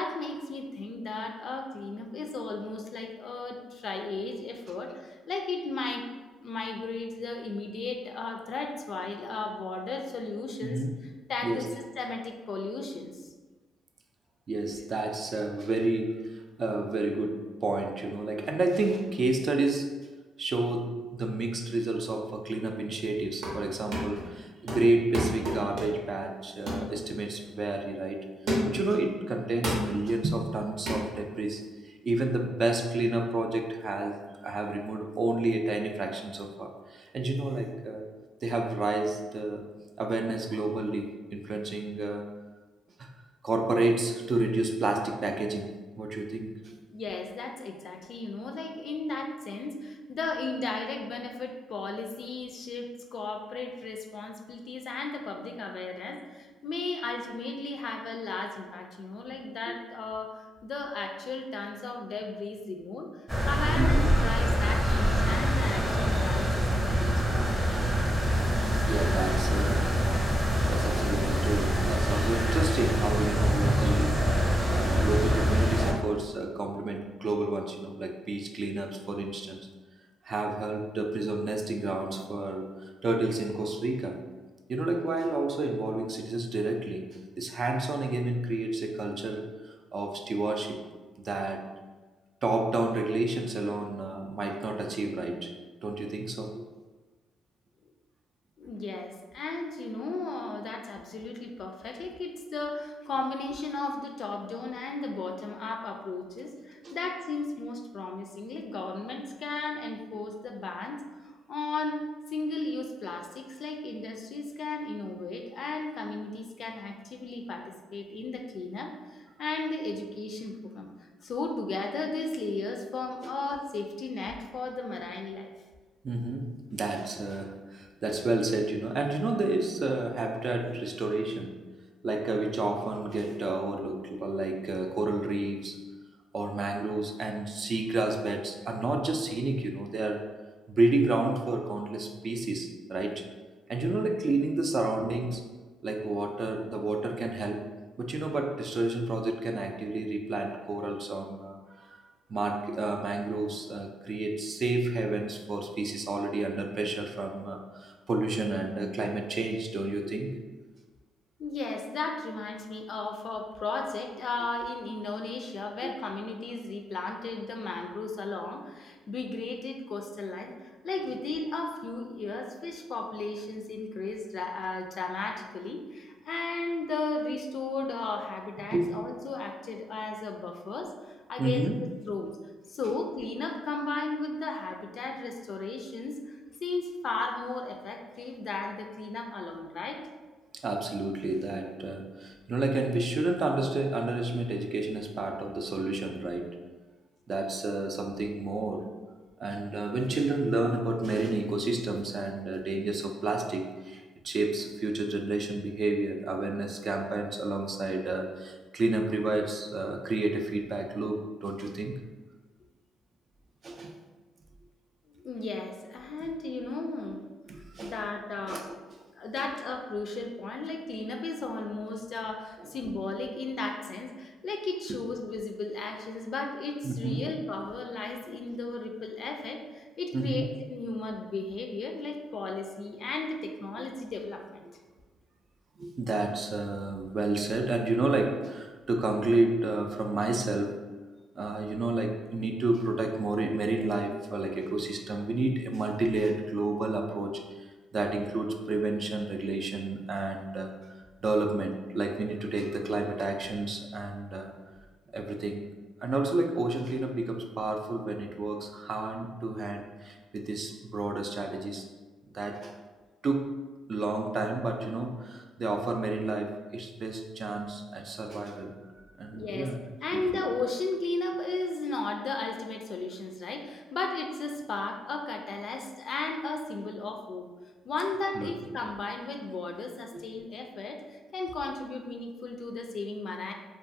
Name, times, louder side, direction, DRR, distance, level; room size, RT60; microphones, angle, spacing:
voice 1, 0.0-6.1 6.4-13.2 46.9-60.3 60.6-67.5 98.6-111.0 111.5-112.0 112.3-120.9 121.2-125.5 161.4-182.3 182.7-186.4 186.6-190.0 215.1-217.2 217.8-218.8 219.2-234.6 269.3-269.7 270.0-277.5 277.8-283.5, left 3 dB, 60° left, 3 dB, 0.3 m, -35 dB
voice 2, 10.6-10.9 11.4-11.7 14.5-20.0 20.4-28.3 28.7-38.0 38.4-39.7 40.0-42.3 43.0-43.1 43.4-46.7 59.7-59.8 63.8-64.1 68.9-69.9 70.7-74.3 74.7-79.6 80.2-84.2 84.7-87.1 87.4-90.8 91.2-91.7 92.4-95.5 95.8-96.6 106.8-107.0 123.2-123.3 126.0-131.5 132.0-135.8 136.3-140.3 140.7-143.3 143.7-145.4 145.8-147.6 148.0-152.0 152.3-160.4 165.8-165.9 178.7-178.9 181.4-181.8 190.5-196.5 197.3-198.9 199.4-211.9 213.6-213.9 217.5-218.0 218.5-218.7 222.6-222.7 226.8-227.3 230.1-230.5 235.8-240.8 241.4-247.7 247.9-254.5 255.1-255.7 256.0-261.9 262.3-262.8 263.2-263.5 263.9-268.7 269.2-269.8 270.1-270.5 278.3-278.5 280.1-280.2, right 2 dB, 50° right, 4 dB, 0.3 m, -30 dB
sound 1, 23.4-23.6 23.9-24.3 24.7-26.1 26.7-26.9 27.4-27.5 28.5-28.9 29.6-29.9 30.9-31.1, equal, 80° right, 0.7 m, -31 dB
sound 2, 63.3-75.9, equal, 5° right, 0.6 m, -25 dB
2.4 x 2.2 x 2.6 m, 1.3 s
cardioid pair, 90°, 0 cm